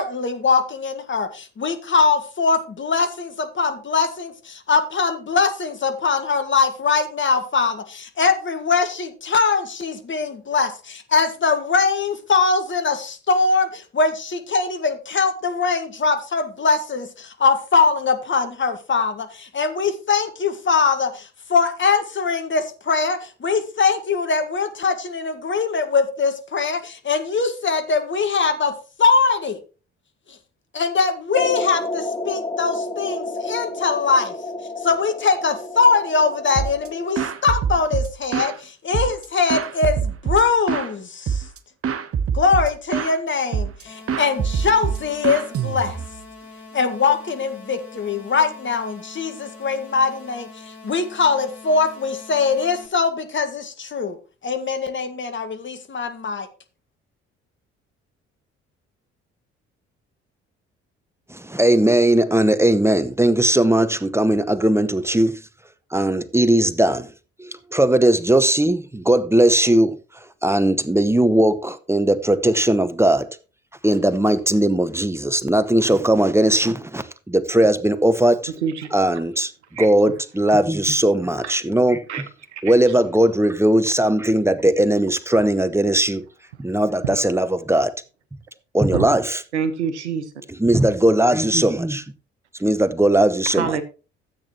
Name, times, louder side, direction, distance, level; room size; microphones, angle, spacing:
voice 1, 0.0-28.7 29.0-29.6 30.7-34.3 34.8-41.5 42.3-46.0 46.7-50.5 50.8-54.2 54.4-56.5, left 4 dB, 35° left, 1.8 m, -21 dB
sound 1, 31.3-37.3, left 2 dB, 10° left, 1.1 m, -30 dB
Jarbie Drum Intro, 36.6-36.9 37.2-38.6 38.9-40.9 41.3-41.6 41.8-43.2 43.5-43.8 44.1-46.2, right 7 dB, 45° right, 1.1 m, -25 dB
sound 2, 43.8-52.8, left 3 dB, 75° left, 3.5 m, -43 dB
voice 2, 61.3-65.4 65.9-67.1 67.4-70.0 70.4-73.3 73.8-78.5 78.9-79.5 79.8-82.0 82.6-86.2 86.6-87.9 88.7-89.4 90.6-92.0 92.6-93.8, right 1 dB, 10° right, 0.9 m, -18 dB
voice 3, 89.5-90.3 93.5-93.8, right 7 dB, 85° right, 1.1 m, -26 dB
13.0 x 8.6 x 3.0 m
figure-of-eight pair, 45°, 33 cm